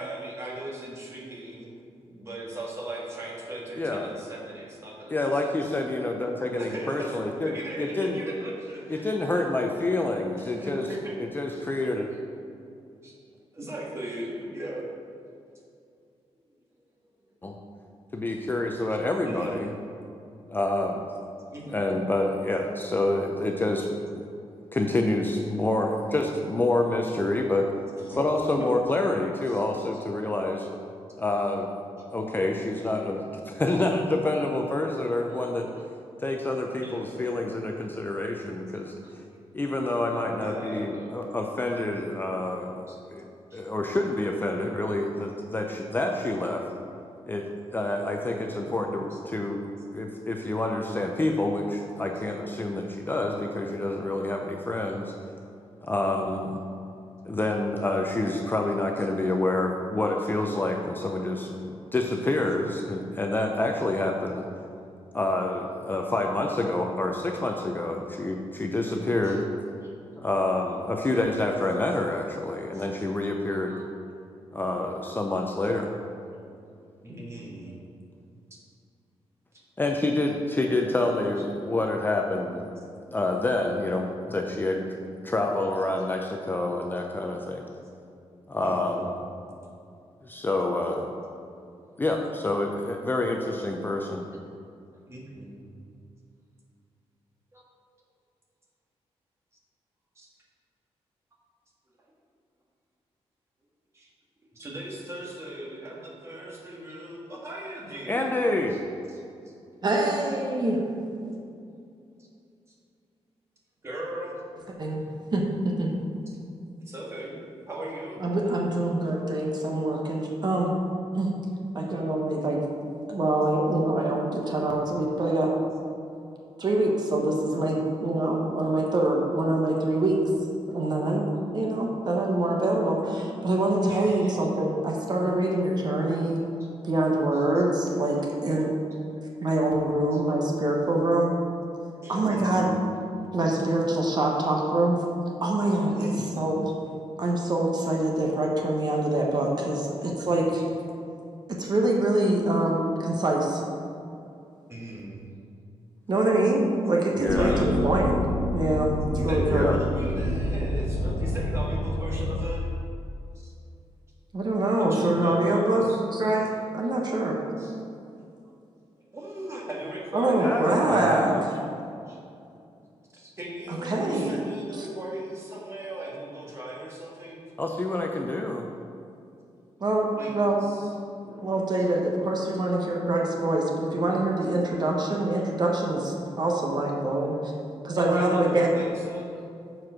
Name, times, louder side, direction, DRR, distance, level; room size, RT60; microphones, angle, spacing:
voice 1, 0.0-5.8 6.5-9.6 10.4-11.2 11.5-11.6 12.1-12.2 13.0-13.1 13.5-14.9 18.9-19.0 19.2-19.7 21.5-21.8 28.0-28.2 28.6-28.7 29.5-29.6 29.9-30.0 35.3-35.4 35.7-35.8 36.7-37.5 38.7-39.4 40.1-41.3 42.9-43.6 46.6-46.7 47.8-49.2 52.1-52.2 60.2-60.3 69.2-69.4 69.8-70.0 72.5-72.9 73.7-74.0 76.3-76.5 77.0-77.8 79.5-79.6 85.7-85.8 88.6-89.1 95.1-95.7 97.5-97.6 100.1-100.3 103.9-104.1 104.5-108.4 108.7-108.8 109.1-109.2 112.2-112.3 112.7-112.8 113.8-114.4 116.3-116.4 116.8-118.3 133.9-134.6 136.6-137.0 137.3-137.6 139.1-139.3 140.1-140.2 142.0-142.7 143.5-143.6 146.0-146.4 149.7-150.0 154.7-155.3 157.3-158.0 159.2-162.6 163.3-163.5 164.8-166.0 166.3-166.4 167.6-167.8 168.4-168.5 169.1-170.7 171.9-172.2 173.1-177.5 180.2-181.5 181.8-181.9 187.9-189.4, right 1 dB, 25° right, -4 dB, 1.6 m, -39 dB
voice 2, 3.8-4.1 5.1-7.5 7.8-8.2 8.9-10.9 11.3-12.1 17.4-17.6 18.1-19.7 20.5-21.1 21.7-24.0 24.7-27.7 28.1-30.7 31.2-31.7 32.1-35.7 36.2-38.9 39.5-43.2 43.5-46.6 47.3-55.1 55.8-56.6 57.2-64.5 65.1-69.5 70.2-73.8 74.5-75.9 79.8-82.7 83.1-85.0 85.2-87.6 88.5-89.2 90.2-91.1 92.0-94.3 108.1-108.8 157.2-157.7 159.5-159.8 170.4-171.5 177.6-178.7, left 2 dB, 20° left, 2 dB, 0.5 m, -27 dB
voice 3, 109.8-110.8 114.8-115.1 115.3-115.9 118.2-120.7 121.1-121.3 121.7-122.6 123.1-125.5 126.6-130.2 130.7-131.2 131.5-136.4 136.8-138.7 139.4-141.3 142.1-142.7 143.3-145.0 145.4-146.1 146.4-146.6 147.2-150.6 151.5-153.6 156.1-158.2 158.5-159.7 164.3-165.8 166.1-167.4 170.1-171.5 173.7-174.3 179.8-180.6 181.4-187.5 187.8-188.7, right 1 dB, 40° right, -1 dB, 1.0 m, -25 dB
sound 1, 157.3-162.5, left 1 dB, 85° left, 0.7 m, -28 dB
7.3 x 4.5 x 6.1 m, 2.5 s
wide cardioid pair, 150°, 11 cm